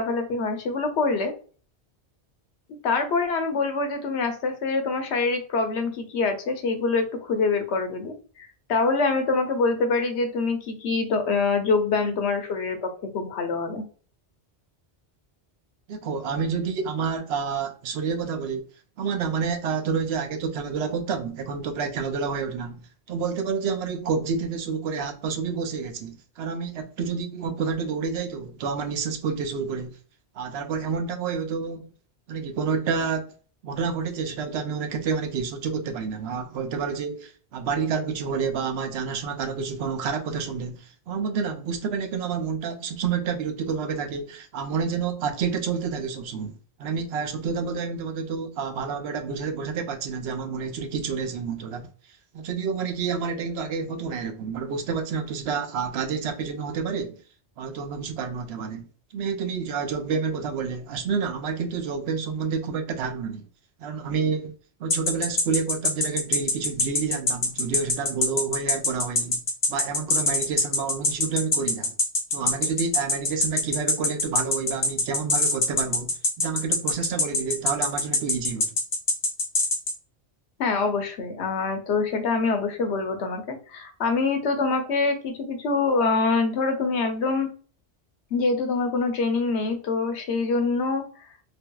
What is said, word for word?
লাফালাফি হয় সেগুলো করলে তারপরে আমি বলবো যে তুমি আস্তে আস্তে যে তোমার শারীরিক প্রবলেম কি কি আছে সেইগুলো একটু খুঁজে বের করো যদি, তাহলে আমি তোমাকে বলতে পারি যে তুমি কি কি যোগ ব্যায়াম তোমার শরীরের পক্ষে খুব ভালো হবে। দেখো, আমি যদি আমার আহ শরীরের কথা বলি, আমার না মানে আহ, ধরো ওই যে আগে তো খেলাধুলা করতাম, এখন তো প্রায় খেলাধুলা হয়ে ওঠে না। তো বলতে পারো যে আমার ওই কবজি থেকে শুরু করে হাত পা সবই বসে গেছে। কারণ আমি একটু যদি কোথাও একটু দৌড়ে যাই তো তো আমার নিঃশ্বাস পড়তে শুরু করে। আর তারপর এমনটা হয় হয়তো মানে কি কোনো একটা ঘটনা ঘটেছে, সেটা তো আমি অনেক ক্ষেত্রে মানে কি সহ্য করতে পারি না। বা বলতে পারো যে আহ, বাড়ির কারো কিছু হলে বা আমার জানাশোনা কারো কিছু কোনো খারাপ কথা শুনলে আমার মধ্যে না বুঝতে পারি না কেন আমার মনটা সবসময় একটা বিরক্তিকর ভাবে থাকে। আর মনে যেন আজকে একটা চলতে থাকে সবসময়। মানে আমি আহ, সত্যি কথা বলতে আমি তোমাদের তো আহ, ভালোভাবে এটা বোঝাতে বোঝাতে পারছি না যে আমার মনে অ্যাকচুয়ালি কি চলেছে এই মুহূর্তটা। যদিও মানে কি আমার এটা কিন্তু আগে হতো না এরকম, বাট বুঝতে পারছি না তো সেটা আহ, কাজের চাপের জন্য হতে পারে, হয়তো অন্য কিছু কারণ হতে পারে। তুমি তুমি য- যোগ ব্যায়ামের কথা বললে, আসলে না আমার কিন্তু যোগ ব্যায়াম সম্বন্ধে খুব একটা ধারণা নেই। কারণ আমি ওই ছোটবেলায় স্কুলে করতাম যেটাকে ড্রিল, কিছু ড্রিলই জানতাম, যদিও সেটা বড় হয়ে আর করা হয়নি। বা এমন কোনো মেডিটেশন বা অন্য কিছু কিন্তু আমি করি না। তো আমাকে যদি মেডিটেশনটা কিভাবে করলে একটু ভালো হয় বা আমি কেমন ভাবে করতে পারবো, যদি আমাকে একটু প্রসেসটা বলে দিতে তাহলে আমার জন্য একটু ইজি হতো। হ্যাঁ, অবশ্যই। আহ তো সেটা আমি অবশ্যই বলবো তোমাকে। আমি তো তোমাকে কিছু কিছু আহ ধরো তুমি একদম, যেহেতু তোমার কোনো ট্রেনিং নেই তো সেই জন্য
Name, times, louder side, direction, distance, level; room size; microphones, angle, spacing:
voice 1, 0.0-1.3 2.8-13.8 80.6-87.5 88.3-91.0, left 4 dB, 75° left, 0.9 m, -25 dB
voice 2, 15.9-18.7 19.0-30.0 30.3-31.9 32.3-33.3 33.6-51.9 52.3-57.2 57.6-58.8 59.1-63.5 63.8-64.5 64.8-69.4 69.7-71.9 72.3-78.8, right 5 dB, 70° right, 0.8 m, -29 dB
sound 1, 64.9-79.9, left 2 dB, 45° left, 0.6 m, -23 dB
3.4 x 2.6 x 2.2 m
omnidirectional pair, 1.1 m